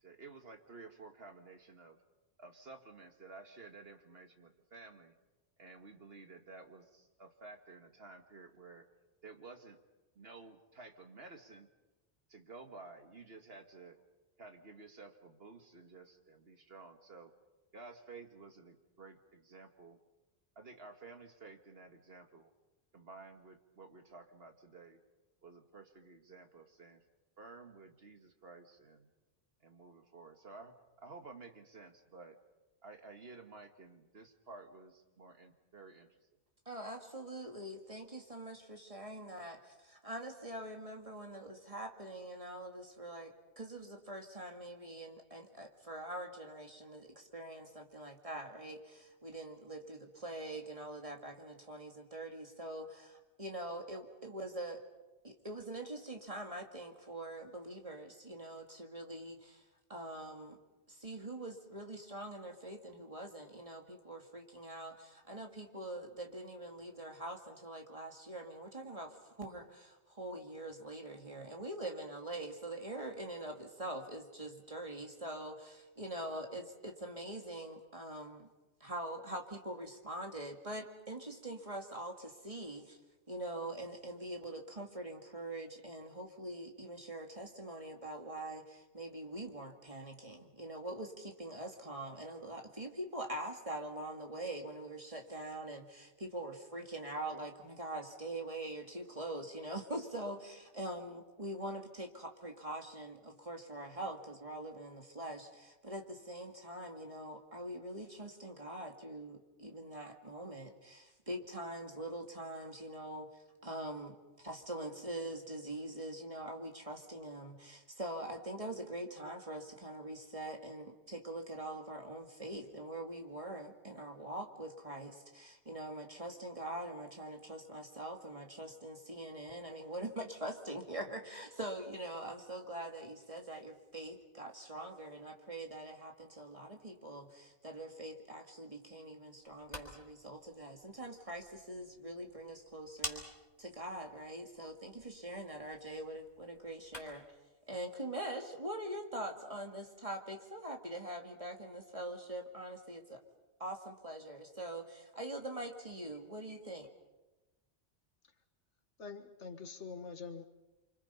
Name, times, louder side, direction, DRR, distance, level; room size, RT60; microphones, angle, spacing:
voice 1, 0.0-2.0 2.4-5.1 5.6-8.9 9.2-9.8 10.2-11.7 12.3-14.0 14.4-17.3 17.7-20.0 20.6-22.5 22.9-25.0 25.4-27.0 27.4-29.1 29.6-32.4 32.8-36.1, right 3 dB, 60° right, 5 dB, 2.0 m, -53 dB
voice 2, 36.7-54.8 55.2-59.6 59.9-60.6 60.9-78.5 78.8-83.0 83.3-113.3 113.6-143.3 143.6-147.3 147.7-153.2 153.6-156.9, right 1 dB, 30° right, 3 dB, 2.2 m, -44 dB
sound 1, 139.4-147.4, left 1 dB, 40° left, 4.2 m, -50 dB
voice 3, 159.0-160.4, left 5 dB, 85° left, 8 dB, 1.8 m, -45 dB
29.0 x 25.5 x 5.6 m, 1.1 s
omnidirectional pair, 1.2 m